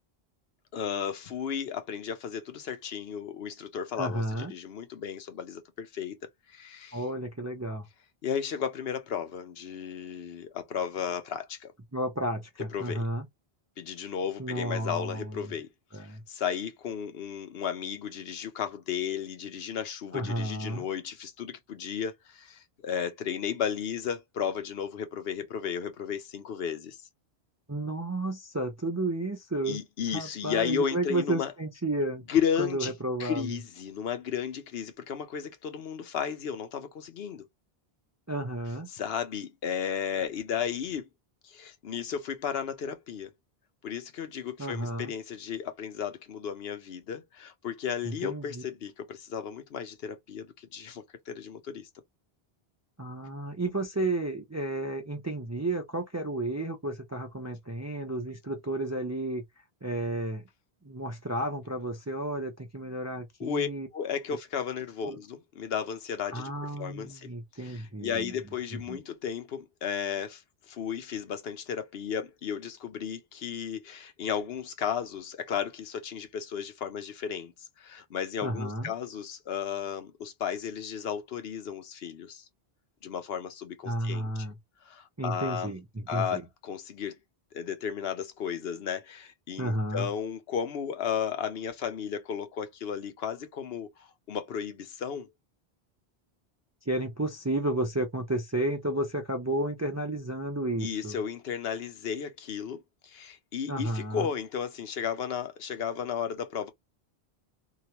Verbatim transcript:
Hã, fui, aprendi a fazer tudo certinho, o instrutor falava: "Você Aham. dirige muito bem, sua baliza tá perfeita". Olha, que legal. E aí chegou a primeira prova de a prova prática. Prova prática. Reprovei. Aham. Pedi de novo, peguei mais aula, reprovei. Nossa. Saí com um um amigo, dirigi o carro dele, dirigi na chuva, dirigi de Aham. noite, fiz tudo que podia, eh, treinei baliza, prova de novo, reprovei, reprovei. Eu reprovei cinco vezes. Nossa, tudo isso? I isso. E aí Rapaz, e eu como é que entrei você se numa sentia quando grande reprovava? crise, numa grande crise, porque é uma coisa que todo mundo faz e eu não estava conseguindo. Aham. Sabe? Eh, e daí, nisso eu fui parar na terapia. Por isso que eu digo que foi uma Aham. experiência de aprendizado que mudou a minha vida, porque ali eu Entendi. percebi que eu precisava muito mais de terapia do que de uma carteira de motorista. Ah, e você, eh, entendia qual que era o erro que você estava cometendo? Os instrutores ali, eh, mostravam pra você: "Olha, tem que melhorar O aqui". erro é que eu ficava nervoso, me dava ansiedade de Ah, performance. E aí entendi, depois de entendi. muito tempo, eh, f fui, fiz bastante terapia e eu descobri que, em alguns casos é claro que isso atinge pessoas de formas diferentes, mas em alguns Aham. casos, hã, os pais eles desautorizam os filhos, de uma forma subconsciente, Ah, a entendi, a entendi. conseguir, eh, determinadas coisas, né. Aham. Então, como a a minha família colocou aquilo ali quase como uma proibição Que era impossível você acontecer, então você acabou internalizando Isso, isso. eu internalizei aquilo, e e Aham. ficou. Então, assim, chegava na chegava na hora da prova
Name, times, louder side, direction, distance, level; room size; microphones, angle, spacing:
voice 1, 0.7-6.2 6.5-7.0 8.2-11.7 12.7-13.0 13.8-15.7 15.9-27.0 29.7-31.5 32.3-32.9 33.2-37.5 38.9-41.1 41.4-43.3 43.8-51.9 63.4-66.5 66.8-67.3 67.6-82.4 83.0-84.5 84.8-85.8 86.1-87.2 87.5-95.3 100.8-106.7, left 8 dB, 70° left, 0.9 m, -34 dB
voice 2, 4.0-4.5 6.9-7.9 11.9-13.3 14.4-15.5 15.9-16.2 20.1-20.8 27.7-29.8 30.1-32.2 32.6-33.6 38.3-38.9 44.6-45.1 48.0-48.6 53.0-59.4 59.8-60.4 60.8-63.9 65.0-65.2 66.3-68.3 68.7-69.0 78.4-78.9 83.9-84.6 85.2-86.4 89.6-90.1 96.9-101.2 103.7-104.3, right 1 dB, 25° right, 0.4 m, -32 dB
2.8 x 2.3 x 2.9 m
omnidirectional pair, 1.1 m